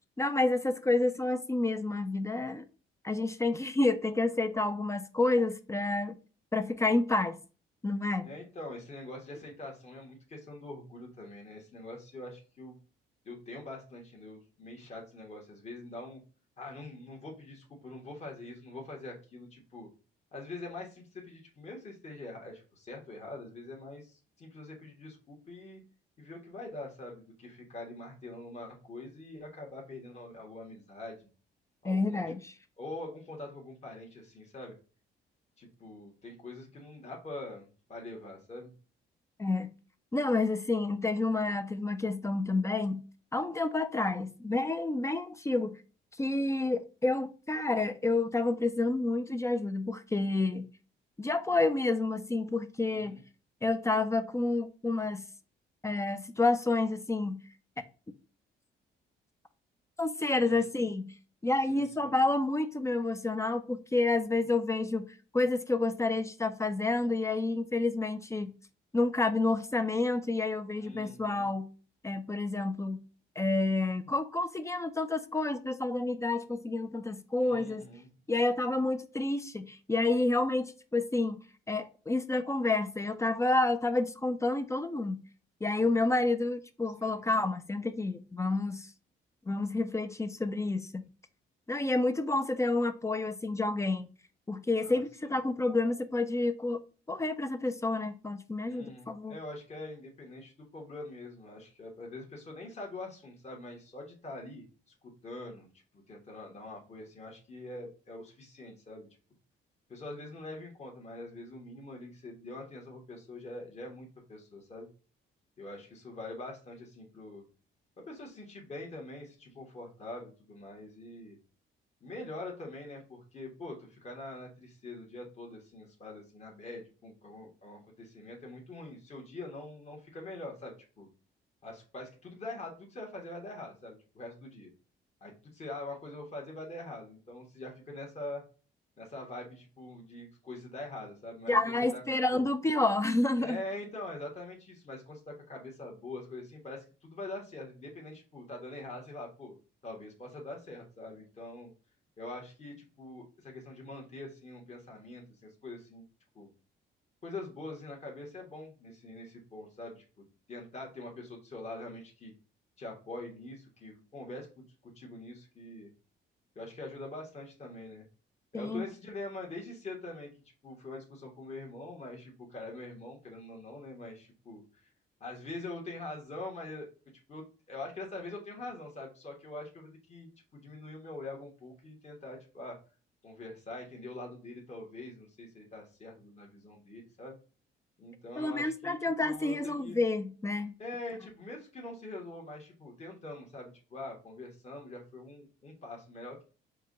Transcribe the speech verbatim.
Não, mas essas coisas são assim mesmo, a vida a gente tem que tem que aceitar algumas coisas para para ficar em paz, não é? É, então, esse negócio de aceitação é muito questão do orgulho também, né? Esse negócio eu acho que eu, eu tenho bastante ainda, eu meio chato esse negócio. Às vezes me dá um, ah, não, não vou pedir desculpa, não vou fazer isso, não vou fazer aquilo, tipo, às vezes é mais simples você pedir, tipo, mesmo que você esteja errado, tipo, certo ou errado, às vezes é mais simples você pedir desculpa e, e ver o que vai dar, sabe? Do que ficar ali martelando uma coisa e acabar perdendo alguma amizade, É algum, tipo, verdade. ou algum contato com algum parente assim, sabe? Tipo, tem coisas que não dá pra, pra levar, sabe? É. Não, mas assim, teve uma, teve uma questão também, há um tempo atrás, bem, bem antigo, que eu, cara, eu tava precisando muito de ajuda, porque, de apoio mesmo, assim, porque Uhum. eu tava com umas, é, situações, assim, financeiras, assim. E aí isso abala muito o meu emocional, porque às vezes eu vejo coisas que eu gostaria de estar fazendo, e aí, infelizmente, não cabe no orçamento, e aí eu vejo o Uhum. pessoal, é, por exemplo, é, co- conseguindo tantas coisas, o pessoal da minha idade conseguindo tantas coisas, Uhum. e aí eu tava muito triste. E aí, realmente, tipo assim, é, isso da conversa, eu tava, eu tava descontando em todo mundo. E aí o meu marido, tipo, falou, calma, senta aqui, vamos Vamos refletir sobre isso. Não, e é muito bom você ter um apoio assim de alguém, porque Ah, sempre que você tá sim. com problema, você pode co- correr para essa pessoa, né? Falando, tipo, me ajuda, por Uhum. É, favor. eu acho que é independente do problema mesmo. Eu acho que às vezes a pessoa nem sabe o assunto, sabe? Mas só de estar ali, escutando, tipo, tentando dar um apoio assim, eu acho que é, é o suficiente, sabe? Tipo, a pessoa às vezes não leva em conta, mas às vezes o mínimo ali que você deu uma atenção pra pessoa já, é- já é muito pra pessoa, sabe? Eu acho que isso vale bastante, assim, pro, pra pessoa se sentir bem também, se sentir confortável e tudo mais. E melhora também, né? Porque, pô, tu ficar na, na tristeza o dia todo, assim, os fases assim, na bad, com, com algum, algum acontecimento, é muito ruim. Seu dia não, não fica melhor, sabe? Tipo, as, parece que tudo que dá errado, tudo que você vai fazer vai dar errado, sabe? Tipo, o resto do dia. Aí tudo que você, ah, uma coisa eu vou fazer vai dar errado. Então você já fica nessa, nessa vibe, tipo, de coisas dar errado, sabe? Mas quando Já você tá, pô, esperando o pior. é, então, é exatamente isso. Mas quando você tá com a cabeça boa, as coisas assim, parece que tudo vai dar certo. Independente, tipo, tá dando errado, você fala, pô, talvez possa dar certo, sabe? Então, eu acho que, tipo, essa questão de manter, assim, um pensamento, assim, as coisas assim, tipo, coisas boas, assim, na cabeça é bom nesse, nesse ponto, sabe? Tipo, tentar ter uma pessoa do seu lado realmente que te apoie nisso, que converse co- contigo nisso, que eu acho que ajuda bastante também, né? Eu tô Sim, nesse dilema desde cedo também, que, tipo, foi uma discussão com meu irmão, mas, tipo, o cara é meu irmão, querendo ou não, né? Mas, tipo, às vezes eu tenho razão, mas, eu, tipo, eu, eu acho que dessa vez eu tenho razão, sabe? Só que eu acho que eu vou ter que, tipo, diminuir o meu ego um pouco e tentar, tipo, ah, conversar, entender o lado dele, talvez. Não sei se ele tá certo na visão dele, sabe? Então pelo eu acho menos que, para tipo, tentar eu se vou ter que resolver, né? é, tipo, mesmo que não se resolva, mas, tipo, tentamos, sabe? Tipo, ah, conversamos, já foi um, um passo melhor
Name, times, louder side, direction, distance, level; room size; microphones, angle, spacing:
voice 1, 0.2-2.6 3.0-6.2 6.5-7.4 7.8-8.3 31.8-32.5 39.4-39.7 40.1-43.0 43.3-45.8 46.2-50.7 51.2-53.2 53.6-55.2 55.8-57.4 60.0-61.1 61.4-68.5 68.9-71.7 72.0-73.0 73.4-77.8 78.3-81.4 81.7-85.2 85.6-88.9 89.5-91.0 91.7-94.1 94.5-96.8 97.1-99.4 141.5-143.6 168.5-168.8 188.4-190.7, left 2 dB, 15° left, 0.4 m, -29 dB
voice 2, 8.2-12.8 13.2-16.2 16.6-19.9 20.3-25.8 26.2-31.3 31.8-32.2 32.8-34.7 35.6-38.7 51.5-51.6 52.9-53.2 60.4-60.7 61.7-62.1 70.7-71.5 77.4-78.1 87.0-87.2 94.8-95.4 98.7-104.7 105.2-105.7 105.9-109.1 109.9-114.9 115.6-117.4 118.1-121.4 122.0-131.1 131.6-134.7 135.2-138.4 139.0-142.0 142.3-142.4 143.4-149.6 149.8-151.7 152.2-156.0 156.3-156.5 157.2-160.0 160.5-162.3 162.8-164.5 164.8-165.9 166.5-168.0 168.5-170.3 170.6-174.9 175.2-176.9 177.3-182.8 183.2-187.4 188.0-190.0 190.8-196.4, left 2 dB, 35° left, 1.3 m, -44 dB
4.7 x 2.2 x 3.7 m
cardioid pair, 90°, 20 cm